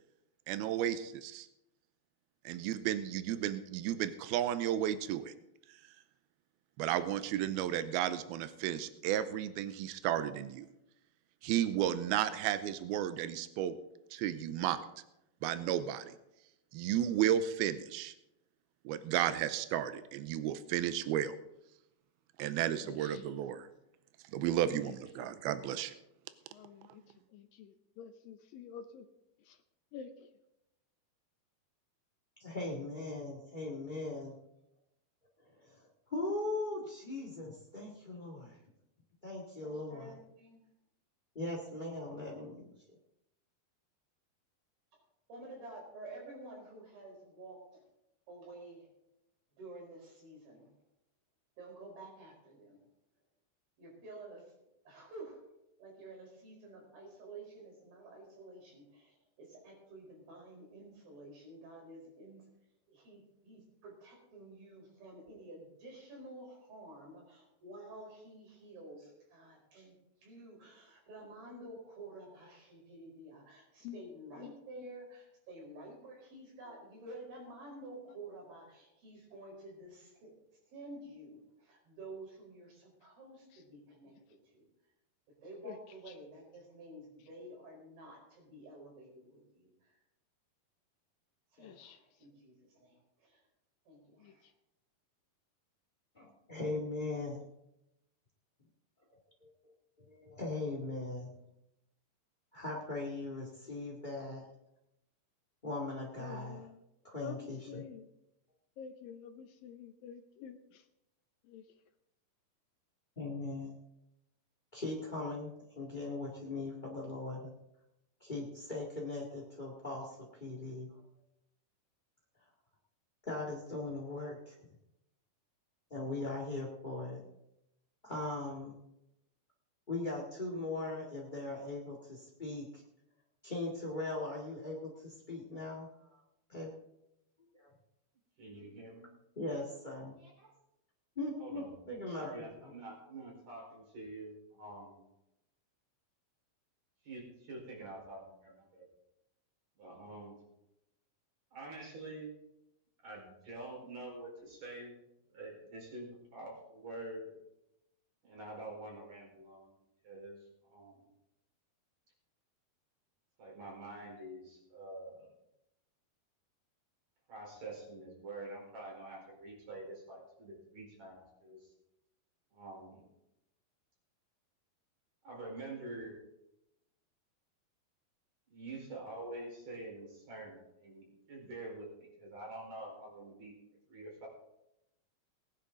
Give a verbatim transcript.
an oasis, and you've been you, you've been you've been clawing your way to it. But I want you to know that God is going to finish everything he started in you. He will not have his word that he spoke to you mocked by nobody. You will finish what God has started, and you will finish well. And that is the word of the Lord. But we love you, woman of God. God bless you. Thank you. Blessings to you also. Thank you. Amen. Amen. Oh, Jesus. Thank you, Lord. Thank you, Lord. Yes, ma'am. Let me meet you. Woman of God, for everyone who has walked away during this season, don't go back after them. You're feeling a, whew, like you're in a season of isolation. It's not isolation. It's actually divine insulation. God is in, he, he's protecting you from any additional harm while he heals. God, thank you. Ramando Korabashitidia. Stay right there. Stay right where he's got you. Ramando Koraba. He's going to dis- send you those who you're supposed to be connected to. If they walked away, that just means they are not to be elevated with you. Yes. In Jesus' name. Thank you. Amen. Amen. I pray you receive that, woman of God, Queen Keisha. Thank you. I receive. Thank you. Thank you. Amen. Keep coming and getting what you need from the Lord. Keep stay connected to Apostle P D. God is doing the work, and we are here for it. Um, we got two more if they are able to speak. King Terrell, are you able to speak now, baby? Can you hear me? Yes, son. Hold on. Look at my Sorry, baby. I'm not. I'm not talking to you. Um, she she was thinking I was talking to her. My bad. But um, honestly, I don't know what to say. Uh, this is a powerful word, and I don't want to ramble on because um, it's like my mind is uh processing this word. I'm probably gonna have to replay this like two to three times because um, I remember. You used to always say in the sermon, and you just bear with me because I don't know if I'm going to be here three or five.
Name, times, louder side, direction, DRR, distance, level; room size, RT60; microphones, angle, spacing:
voice 1, 0.5-1.5 2.5-5.3 6.8-10.7 11.4-13.7 14.1-14.8 15.4-16.1 16.7-18.1 18.9-21.4 22.4-23.7 24.3-25.9, right 11 dB, 85° right, 12 dB, 2.6 m, -33 dB
voice 2, 22.8-23.2 24.8-25.4 26.5-27.0 27.3-29.1 29.5-29.6 29.9-30.3 73.8-74.0 74.3-74.9 78.1-78.2 83.5-83.6 85.6-86.2 91.6-92.0 94.2-94.3 106.2-106.8 107.2-108.1 108.8-110.8 111.5-111.6, left 8 dB, 75° left, 7 dB, 2.3 m, -49 dB
voice 3, 32.4-34.3 35.5-38.6 39.2-40.2 41.3-42.7 96.1-97.4 99.4-99.5 100.1-101.3 102.5-104.4 105.6-106.6 107.0-107.8 113.2-113.7 114.7-117.5 118.2-120.9 123.2-124.5 125.9-127.2 128.0-128.7 129.9-132.8 133.4-136.2 136.5-136.7 137.5-137.7 139.3-140.2 141.1-142.7, left 2 dB, 35° left, -2 dB, 0.7 m, -39 dB
voice 4, 39.6-40.6 45.3-47.8 48.3-48.9 49.6-50.7 51.6-52.8 53.8-54.5 54.9-55.4 55.8-62.4 62.9-69.9 70.2-80.3 80.7-84.1 84.5-84.6 85.4-89.9 91.5-93.4 93.9-94.4, right 2 dB, 65° right, -1 dB, 6.3 m, -51 dB
voice 5, 138.4-139.1 140.2-140.5 141.4-141.8 142.1-145.0 147.0-148.9 149.8-150.4 151.5-152.4 153.0-154.9 155.3-157.3 158.2-159.7 160.0-160.4 160.7-161.1 163.4-165.3 167.3-171.7 172.5-173.0 175.2-176.2 178.5-183.5 183.9-184.3, right 2 dB, 45° right, -2 dB, 5.8 m, -46 dB
20.0 x 10.5 x 3.9 m, 0.85 s
omnidirectional pair, 4.5 m